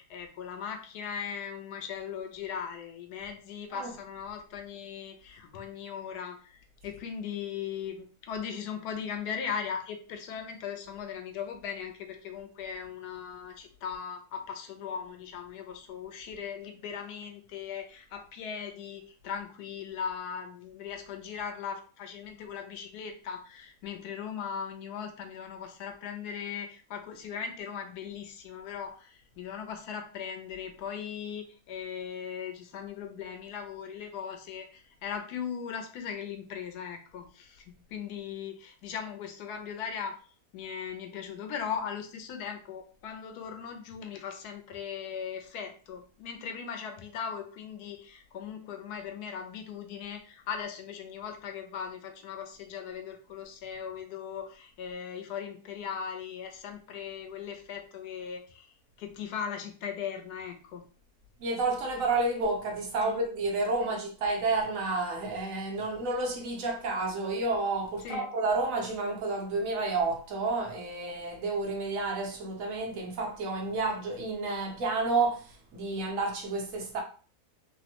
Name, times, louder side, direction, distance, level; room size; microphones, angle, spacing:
voice 1, 0.0-37.6 37.9-40.2 40.5-58.7 59.0-60.8 63.0-63.1 63.8-63.9 68.0-68.3, left 7 dB, 85° left, 1.1 m, -39 dB
voice 2, 61.4-77.0, right 3 dB, 65° right, 1.1 m, -30 dB
3.2 x 2.0 x 2.9 m
omnidirectional pair, 1.6 m